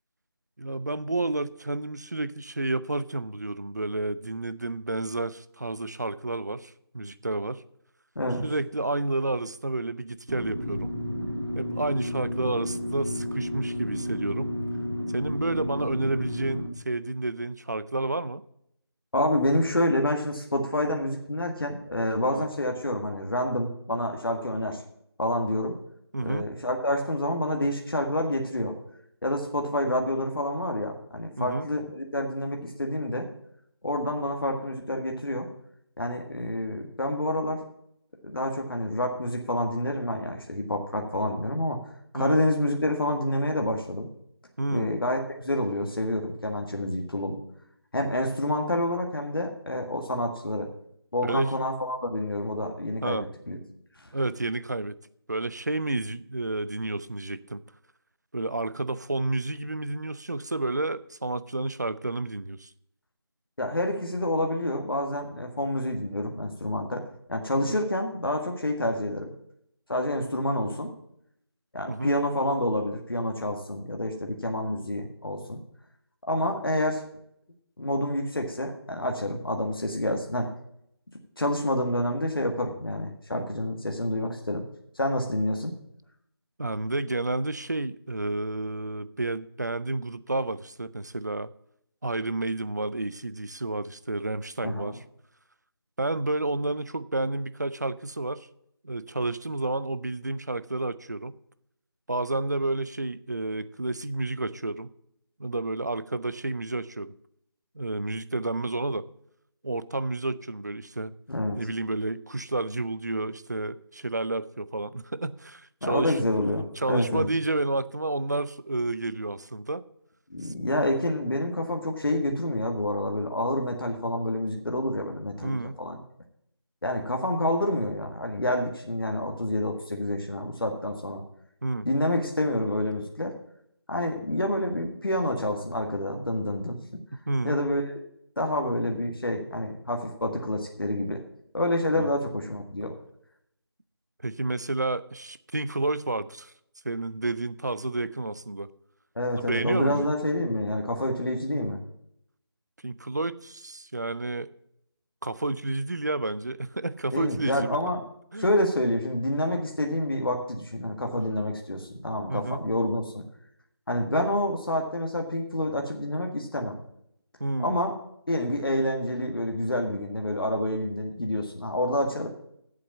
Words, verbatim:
Ya, ben bu aralar kendimi sürekli şey yaparken buluyorum, böyle, dinlediğim benzer tarzda şarkılar var, müzikler var. Evet. Sürekli aynıları arasında, böyle, bir git gel yapıyorum. Hep aynı şarkılar arasında sıkışmış gibi hissediyorum. Senin böyle bana önerebileceğin, sevdiğin dediğin şarkılar var mı? Abi benim şöyle, ben şimdi Spotify'da müzik dinlerken, eee, bazen şey açıyorum, hani, random bana şarkı öner falan diyorum. Hı hı. Eee, şarkı açtığım zaman bana değişik şarkılar getiriyor. Ya da Spotify radyoları falan var ya, hani, Hı hı. farklı müzikler dinlemek istediğimde oradan bana farklı müzikler getiriyor. Yani, eee, ben bu aralar daha çok, hani, rock müzik falan dinlerim ben ya, işte, hip hop, rock falan dinlerim ama Hıı. Karadeniz müzikleri falan dinlemeye de başladım. Eee, Hıı. Gayet de güzel oluyor, seviyorum kemençe müziği, tulum. Hem enstrümantal olarak hem de, eee, o sanatçıları. Böyle Volkan ş Konak'ı falan da dinliyorum. O da yeni Ha, kaybettik biliyorsun. evet, yeni kaybettik. Böyle şey mi iz eee, dinliyorsun diyecektim. Böyle arkada fon müziği gibi mi dinliyorsun yoksa böyle sanatçıların şarkılarını mı dinliyorsun? Ya, her ikisi de olabiliyor. Bazen, eee, fon müziği dinliyorum, enstrümantal. Yani Hı hı. çalışırken daha çok şeyi tercih ederim. Sadece enstrüman olsun. Hı Yani hı. piyano falan da olabilir. Piyano çalsın ya da, işte, bir keman müziği olsun. Ama eğer modum yüksekse, yani, açarım, adamın sesi gelsin. Hani, çalışmadığım dönemde şey yaparım, yani, şarkıcının sesini duymak isterim. Sen nasıl dinliyorsun? Ben de genelde şey, eee, be beğendiğim gruplar var, işte, mesela Iron Maiden var, A C/D C var, işte, Hı Rammstein hı. var. Ben, böyle, onların çok beğendiğim birkaç şarkısı var. Eee, çalıştığım zaman o bildiğim şarkıları açıyorum. Bazen de, böyle, şey, eee, klasik müzik açıyorum ya da, böyle, arkada şey müziği açıyorum. Eee, müzik de denmez ona da. Ortam müziği açıyorum, böyle, işte, ne Evet. bileyim, böyle, kuşlar cıvıldıyor, işte, şelale akıyor falan. Ha, o da Çalış güzel oluyor. Evet, Çalışma evet. deyince benim aklıma onlar, ııı, geliyor aslında. S Ya Ekin, benim kafam çok şeyi götürmüyor ya bu aralar. Böyle ağır metal falan böyle müzikler olur ya böyle Metallica Hımm. falan gibi. Yani kafam kaldırmıyor ya. Hani geldik şimdi yani otuz yedi otuz sekiz yaşına bu saatten sonra. Hımm. Dinlemek istemiyorum öyle müzikler. Hani ya böyle bir piyano çalsın arkada dın dın dın Hı ya hı. da böyle daha böyle bir şey hani hafif Batı klasikleri gibi. Öyle şeyler Evet. daha çok hoşuma gidiyor. Peki mesela ş Pink Floyd vardır. Senin dediğin tarza da yakın aslında. Evet, evet. O Beğeniyor biraz daha muydun? şey değil mi? Yani kafa ütüleyici değil mi? Pink Floyd, yani, kafa ütüleyici değil ya bence. Kafa Değil. ütüleyici Yani mi? ama şöyle söyleyeyim, şimdi dinlemek istediğin bir vakti düşün. Hani kafa dinlemek istiyorsun. Tamam, Hı hı. kafan yorgunsun. Hani ben o saatte mesela Pink Floyd açıp dinlemek istemem. Hımm. Ama diyelim ki eğlenceli, böyle güzel bir günde böyle arabaya bindin, gidiyorsun. Ha, orada açarım.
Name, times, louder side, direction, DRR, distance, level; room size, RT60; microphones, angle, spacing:
voice 1, 0.6-7.6 8.4-10.9 11.5-14.5 15.1-18.4 22.2-22.5 26.1-26.5 31.4-31.7 42.1-42.4 44.6-44.9 51.3-51.5 53.0-53.3 54.1-55.0 55.3-57.6 58.3-62.7 67.5-67.8 71.9-72.1 86.6-91.5 92.0-95.0 96.0-98.5 98.8-101.4 102.1-104.9 105.4-107.1 107.8-109.1 109.6-111.1 111.5-116.2 116.8-119.8 120.4-120.5 125.4-125.8 131.6-131.9 137.1-137.6 141.9-142.1 144.2-146.5 146.8-148.7 149.4-150.1 152.8-154.5 155.2-157.8 158.3-158.5 161.0-161.2 162.3-162.6 167.4-167.8, right 2 dB, 40° right, 16 dB, 0.5 m, -30 dB
voice 2, 8.1-8.4 19.1-24.8 25.2-25.8 26.2-28.7 29.2-33.3 33.8-35.5 36.0-37.6 38.2-41.8 42.1-44.1 44.7-47.4 47.9-50.7 51.1-53.6 54.0-54.1 63.6-67.0 67.3-69.3 69.9-70.9 71.7-75.6 76.3-77.0 77.8-80.5 81.4-84.6 84.9-85.7 94.6-94.9 111.3-111.6 115.8-117.3 120.3-126.0 126.8-131.2 131.8-133.3 133.9-136.8 137.4-138.0 138.4-141.2 141.5-143.0 149.1-151.8 157.1-158.0 158.4-163.2 163.9-166.8 167.6-167.9 168.3-172.3, left 1 dB, 60° left, 2 dB, 1.6 m, -28 dB
sound 1, 10.3-16.7, left 1 dB, 85° right, 3.4 m, -32 dB
8.5 x 7.8 x 7.2 m, 0.74 s
figure-of-eight pair, 170°, 14 cm